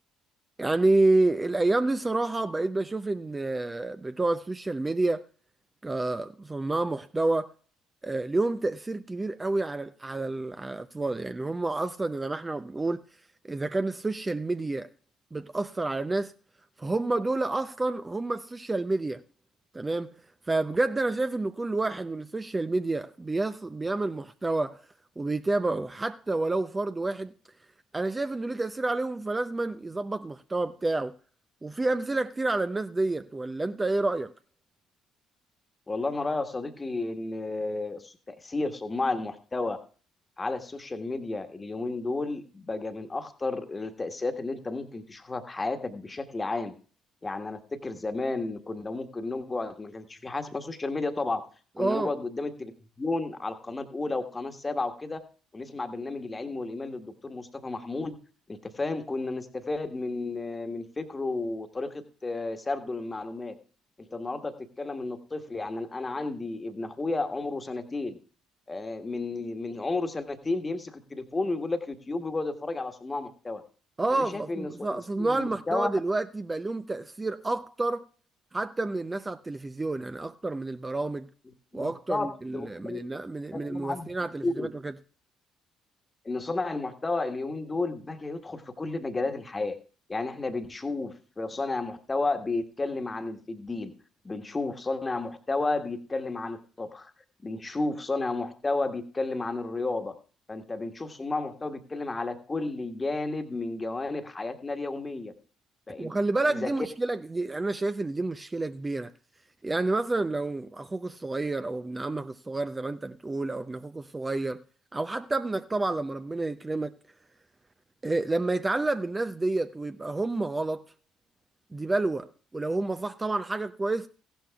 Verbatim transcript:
يعني الأيام دي صراحة بقيت بشوف إن بتوع السوشيال ميديا كصناع محتوى آه، ليهم تأثير كبير قوي على ال- على ال- على الأطفال. يعني هم أصلا زي ما احنا بنقول، إذا كان السوشيال ميديا بتأثر على الناس، فهم دول أصلا هم السوشيال ميديا. تمام. فبجد أنا شايف إن كل واحد من السوشيال ميديا بيص... بيعمل محتوى وبيتابعه، حتى ولو فرد واحد، انا شايف انه ليه تأثير عليهم، فلازما يظبط محتوى بتاعه. وفي امثلة كتير على الناس ديت، ولا انت ايه رأيك؟ والله انا رايي يا صديقي ان تاثير صناع المحتوى على السوشيال ميديا اليومين دول بقى من اخطر التاثيرات اللي انت ممكن تشوفها في حياتك بشكل عام. يعني انا افتكر زمان كنا ممكن نقعد، ما كانش في حاجه اسمها سوشيال ميديا طبعا، كنا نقعد اه. قدام التلفزيون على القناه الاولى والقناه السابعه وكده، ونسمع برنامج العلم والايمان للدكتور مصطفى محمود. انت فاهم، كنا نستفاد من من فكره وطريقه سرده للمعلومات. انت النهارده بتتكلم ان الطفل، يعني انا عندي ابن اخويا عمره سنتين، آه، من من عمره سنتين بيمسك التليفون ويقول لك يوتيوب ويقعد يتفرج على صناع محتوى. فانا اه. شايف ان ف- صناع ف- صناع المحتوى المحتوى دلوقتي بقى لهم تأثير اكتر حتى من الناس على التلفزيون، يعني اكتر من البرامج، واكتر من بالظبط ال... من النا... من من الممثلين على التلفزيونات وكده. ان صانع المحتوى اليومين دول بقى يدخل في كل مجالات الحياه. يعني احنا بنشوف صانع محتوى بيتكلم عن في الدين، بنشوف صانع محتوى بيتكلم عن الطبخ، بنشوف صانع محتوى بيتكلم عن الرياضه. فانت بنشوف صناع محتوى بيتكلم على كل جانب من جوانب حياتنا اليوميه. فانت وخلي بالك، اذا دي كان مشكلة، دي انا شايف ان دي مشكلة كبيرة. يعني مثلا لو اخوك الصغير او ابن عمك الصغير زي ما انت بتقول، او ابن اخوك الصغير، او حتى ابنك طبعا لما ربنا يكرمك، إيه، لما يتعلق بالناس ديت ويبقى هم غلط، دي بلوى. ولو هم صح طبعا حاجة كويس،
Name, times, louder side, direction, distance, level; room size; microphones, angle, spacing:
voice 1, 0.6-5.3 5.8-7.5 8.0-13.0 13.5-14.9 15.3-16.3 16.8-19.2 19.7-20.2 20.5-24.8 25.2-27.3 27.9-31.2 31.6-34.3 51.8-52.1 74.0-78.0 78.5-81.3 81.7-84.7 106.0-109.1 109.6-114.6 114.9-117.0 118.0-120.8 121.7-124.1, right 2 dB, 20° right, 0.6 m, -29 dB
voice 2, 35.9-39.8 40.4-46.7 47.2-51.4 51.8-52.7 53.0-55.2 55.5-58.2 58.5-63.6 64.0-68.2 68.7-73.6 74.1-75.9 81.7-83.0 83.5-84.1 84.4-84.7 86.2-89.8 90.1-93.9 94.2-97.1 97.4-100.2 100.5-105.3 105.9-106.1 106.5-106.9, left 3 dB, 25° left, 1.5 m, -32 dB
16.5 x 11.5 x 2.4 m
figure-of-eight pair, 50°, 0 cm